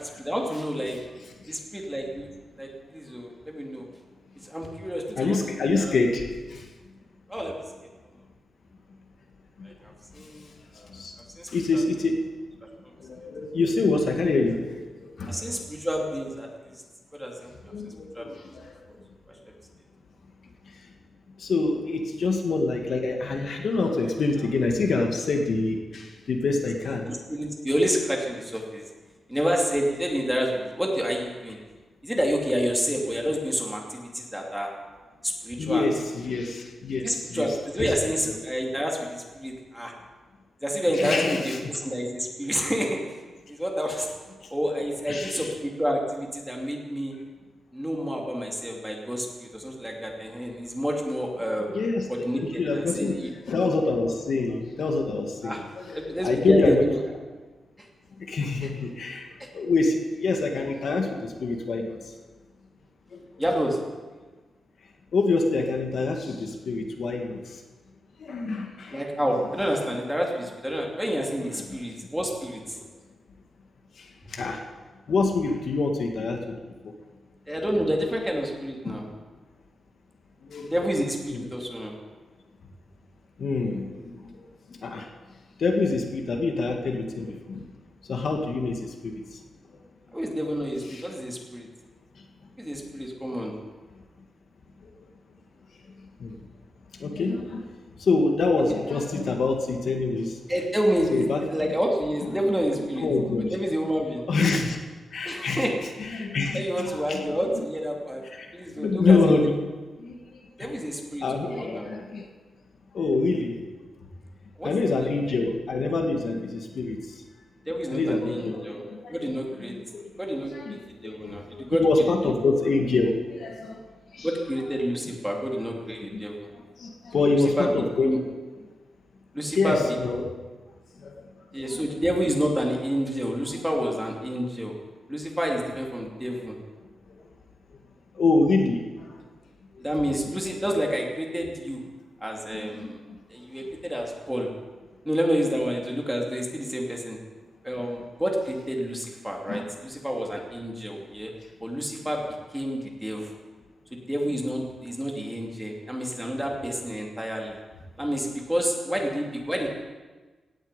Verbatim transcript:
Speed. I want to know like the speed, like like please, oh, let me know. It's, I'm curious. Are you sc- are you scared? Oh, let me see. Like I've seen, uh, I've seen It is spiritual it is beings, but I'm not scared. you say what? I can't hear you. I've seen spiritual beings at least. God has sent me. I've seen spiritual beings before, so why should I be scared? So it's just more like like I, I, I don't know how to explain it again. I think I've said the the best I can. You're only scratching the surface. You never said, tell me that what are you doing? Is it that you okay are yourself or you're just doing some activities that are spiritual? Yes, yes, This yes, spiritual, yes. the way you're saying This so, I interact with the spirit, ah, it's as if you're interacting with the person that is a spirit. It's what I was, or I, I did some spiritual activities that made me know more about myself by God's spirit or something like that. And it's much more um, yes, you coordinated should have than saying, gotten. That was what I was saying. That was what I was saying. ah, let's I think I begin. do. Wait, yes, I can interact with the spirit. Why not? Yeah, bros. Obviously, I can interact with the spirit. Why not? Like how? I don't understand. Interact with the spirit. I don't know. When you're saying the spirit, what spirit? Ah, what spirit do you want to interact with before? I don't know. There are different kind of spirit now. Devil is a spirit also. No? Hmm. Ah, devil is a spirit. Have you interacted with him before? So how do you know he's a spirit? How is devil not a spirit? What is a spirit? What is a spirit? Come on. Okay. So that was just it about it, anyways. Eh, devil So is back. like I want to use devil not a Oh spirit, but devil is a human being. God. When you want to argue, I want to hear that part. Please don't look at it. No. Devil is a spirit. Come on now. Um, oh, really? I What know is it's an devil? angel. I never knew that it's a spirit. Devil is I know not it's an an angel. angel. God did not create. God did not create the devil now. Did It God was create part the of devil? God's angel, God created Lucifer. God did not create the devil. but it was Lucifer part of God. became Lucifer Yes, became no. yeah, so the devil is not an angel. Lucifer was an angel. Lucifer is different from the devil. Oh, really? That means Lucifer, just like I created you as um, you were created as Paul. No, let me not use that one to look as though it's still the same person. Um, God created Lucifer, right? Lucifer was an angel, yeah, but Lucifer became the devil. So the devil is not is not the angel. That means it's another person entirely. That means because why did he be why did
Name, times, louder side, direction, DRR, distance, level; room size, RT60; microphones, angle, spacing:
voice 1, 0.2-1.0 1.5-2.3 2.6-3.9 4.4-5.4 5.8-5.9 7.3-7.6 9.6-10.5 10.8-10.9 11.4-11.8 15.2-16.8 17.1-17.5 17.8-18.3 19.3-19.5 27.1-28.8 29.3-31.6 32.0-34.7 35.2-35.8 37.0-39.9 40.6-43.2 43.5-44.1 44.5-47.1 47.7-51.7 52.1-53.3 55.4-55.6 55.9-57.0 58.6-58.7 59.4-59.5 63.4-63.8 68.9-72.8 74.4-74.5 77.5-79.0 80.7-82.0 90.1-91.7 92.6-93.5 98.6-98.7 99.0-99.1 100.5-103.1 103.5-104.2 105.2-105.7 106.5-108.2 108.5-109.6 110.6-111.9 114.6-114.7 115.0-115.1 117.7-118.8 119.1-119.8 120.2-121.8 122.2-122.3 124.2-126.5 127.3-127.7 128.0-128.2 129.3-129.8 131.5-134.7 135.1-136.6 139.8-141.8 142.2-143.0 143.3-144.5 145.0-147.2 147.6-151.3 151.6-152.2 152.5-153.4 153.9-157.6 158.0-159.7, equal, 5° right, -1 dB, 2.7 m, -29 dB
voice 2, 5.2-6.7 9.6-9.7 10.2-10.3 10.7-11.1 11.5-12.3 13.0-15.6 17.5-18.7 20.7-20.8 21.4-27.1 35.6-37.5 37.8-37.9 38.3-38.4 40.9-41.6 44.4-44.5 45.1-45.5 51.7-52.1 52.3-56.9 58.2-62.1 63.1-63.2 65.1-67.6 68.2-69.0 71.5-71.8 72.8-72.9 74.0-74.6 75.1-76.5 78.8-78.9 80.4-80.9 81.3-81.4 83.4-85.1 85.6-87.7 88.1-89.4 89.7-89.8 90.9-91.1 92.1-92.2 94.8-94.9 96.2-96.4 97.0-97.6 98.0-100.4 101.1-101.4 102.2-102.3 103.0-103.6 104.3-104.8 105.1-105.6 106.0-107.2 108.3-109.5 110.0-110.2 110.6-110.7 111.2-112.3 112.9-113.6 114.6-117.2 117.9-119.3 119.7-120.1 120.5-123.8 124.1-124.3 126.1-126.2 126.8-128.2 129.4-130.2 131.0-131.3 131.7-131.8 133.5-133.6 137.1-137.3 138.1-139.2 139.8-139.9 142.5-143.2 149.5-149.7, left 3 dB, 65° left, 2 dB, 2.0 m, -26 dB
17.5 x 9.0 x 8.3 m, 1.3 s
wide cardioid pair, 140°, 0 cm